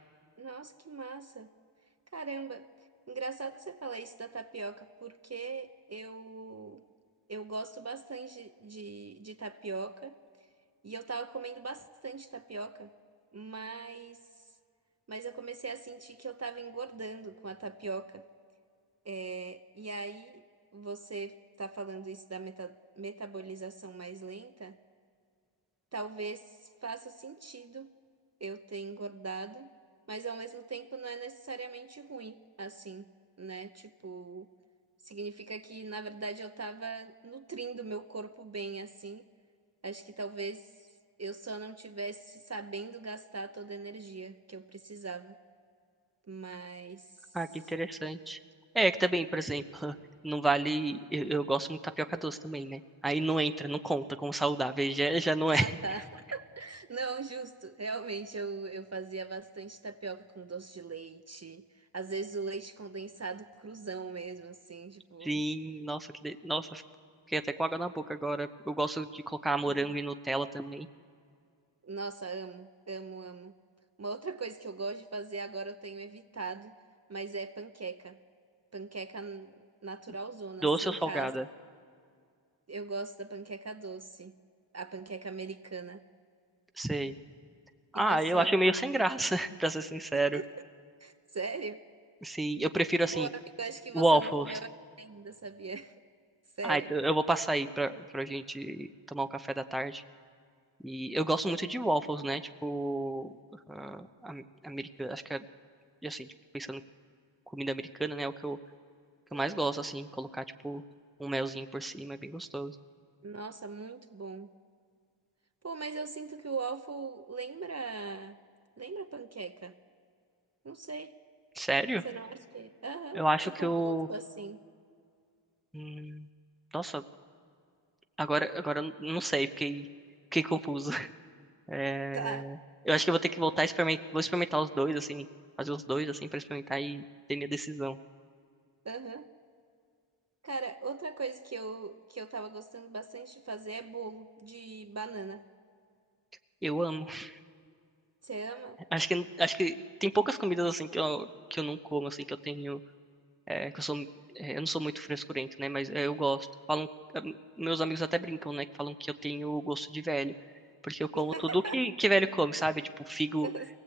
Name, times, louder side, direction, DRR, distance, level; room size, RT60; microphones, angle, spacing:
voice 1, 0.4-1.5 2.1-2.7 3.1-6.8 7.3-10.2 10.8-12.9 13.3-14.2 15.1-18.2 19.0-20.4 20.7-24.8 25.9-26.6 26.8-27.9 28.4-29.7 30.1-33.1 33.4-34.5 35.0-39.2 39.8-40.7 41.2-45.3 46.3-47.0 55.5-65.4 69.7-69.9 71.8-73.5 74.0-76.7 77.1-78.2 78.7-81.3 82.7-84.4 84.7-86.0 87.9-88.5 90.1-90.5 91.0-91.8 93.1-93.3 93.6-94.7 95.0-95.9 96.6-96.9 109.3-109.7 113.2-114.5 115.6-118.4 118.8-119.8 120.6-121.1 122.0-123.2 123.6-124.6 132.1-132.4 138.8-139.3 140.4-145.4 148.2-148.8 161.1-161.8 163.4-163.7, right 4 dB, 35° right, 9 dB, 0.7 m, -40 dB
voice 2, 47.3-48.4 48.7-50.0 50.2-55.7 65.2-66.8 67.3-70.9 80.6-81.5 86.8-87.2 87.9-90.4 92.2-93.3 93.9-94.6 96.6-100.0 100.8-105.4 106.0-106.3 106.5-106.8 107.5-108.6 109.3-110.8 111.2-112.8 121.5-122.0 123.1-124.1 125.7-126.3 126.7-127.0 128.2-129.9 130.3-131.1 131.7-132.6 132.8-135.3 135.6-137.0 137.3-138.0 146.6-147.4 148.9-149.8 150.0-152.8 153.5-156.9 157.1-160.3 160.8-163.5, right 2 dB, ahead, 8 dB, 0.8 m, -31 dB
22.5 x 18.5 x 8.4 m, 2.2 s
cardioid pair, 65°, 48 cm